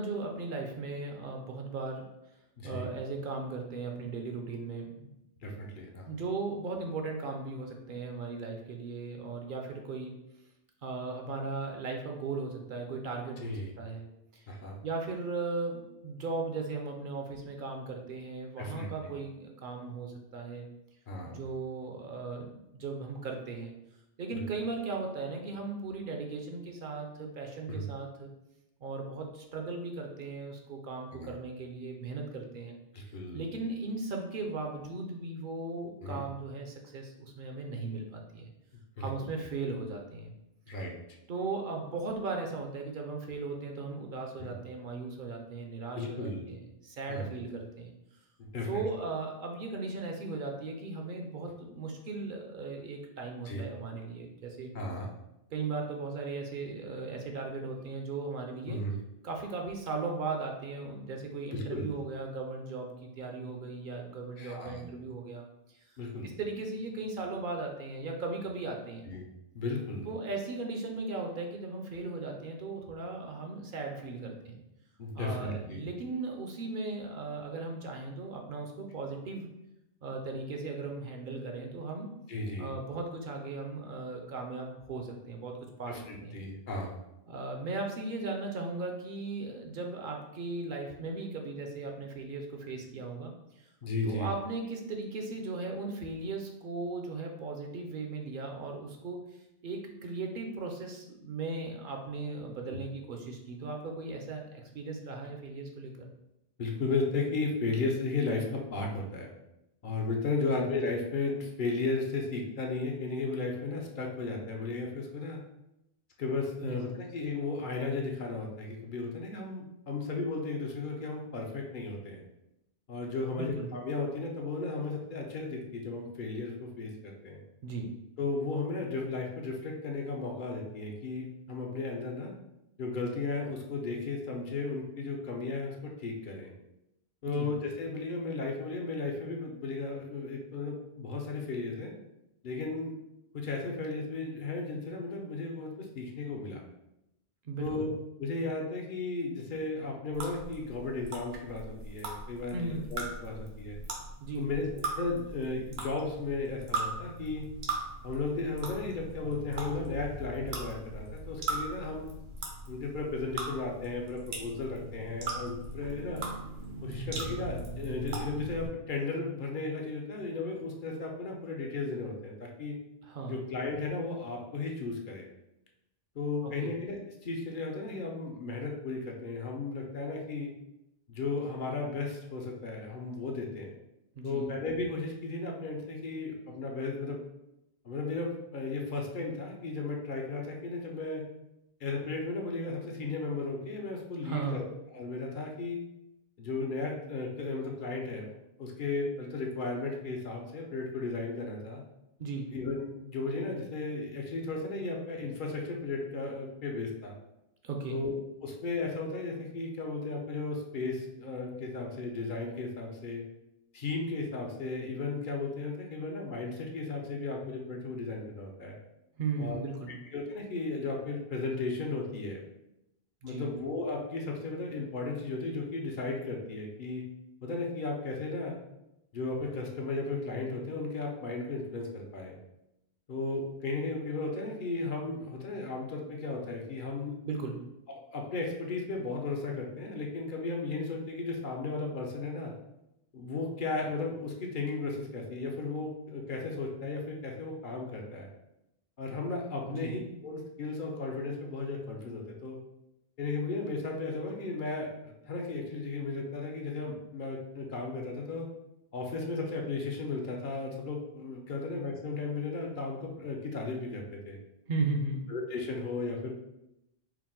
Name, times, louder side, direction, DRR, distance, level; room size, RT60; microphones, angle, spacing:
voice 1, 0.0-2.1 2.6-5.1 6.1-10.1 10.8-14.1 14.3-14.5 14.8-20.7 21.3-23.7 24.2-28.3 28.8-38.5 39.0-40.3 41.3-47.9 48.7-54.7 55.5-58.8 59.2-65.4 66.2-69.1 70.1-74.6 75.1-79.5 80.0-82.1 82.6-85.5 85.8-86.4 87.3-93.3 94.0-99.4 99.6-106.1 110.4-110.7 116.6-116.8 123.3-123.7 127.6-127.9 137.3-137.5 147.4-147.9 152.5-152.9 154.2-154.5 173.0-173.4 176.4-176.7 184.2-184.5 194.2-194.6 202.2-202.5 207.6-208.0 219.2-219.9 223.2-223.5 237.2-237.6 249.7-250.0 264.7-265.3, right 3 dB, 60° right, 2 dB, 0.7 m, -37 dB
voice 2, 2.6-2.9 5.4-6.1 13.4-13.7 14.5-14.8 18.6-19.2 21.1-21.4 24.3-24.4 27.7-27.9 31.1-31.4 32.9-33.4 36.0-36.3 39.0-39.1 40.7-40.9 44.4-44.5 45.9-46.5 47.1-47.4 48.4-48.8 53.5-53.6 54.7-55.1 58.7-59.0 61.5-61.9 64.4-64.8 66.0-66.3 69.0-69.3 69.5-70.1 75.0-75.9 82.3-82.7 85.9-86.9 93.8-94.3 102.7-102.8 106.6-109.3 109.8-115.4 116.2-122.2 122.9-127.4 128.2-132.3 132.8-136.5 137.2-141.9 142.4-142.9 143.3-146.6 147.6-147.9 148.2-153.8 154.3-157.4 158.0-162.1 162.7-166.2 166.8-172.7 173.3-175.3 176.1-180.5 181.1-183.7 184.2-187.2 187.8-191.2 191.8-194.7 194.9-195.8 196.4-198.3 198.6-201.8 202.5-207.2 207.9-213.2 213.7-218.8 219.4-219.6 220.1-222.4 223.2-227.0 227.4-228.6 229.1-232.4 233.1-237.1 238.1-242.5 243.1-248.3 249.0-252.6 253.2-258.5 258.9-264.4 265.3-266.4, left 3 dB, 60° left, 0 dB, 0.7 m, -35 dB
sound 1, 150.1-168.7, right 2 dB, 80° right, 1.0 m, -39 dB
4.6 x 2.0 x 3.7 m, 0.87 s
omnidirectional pair, 1.0 m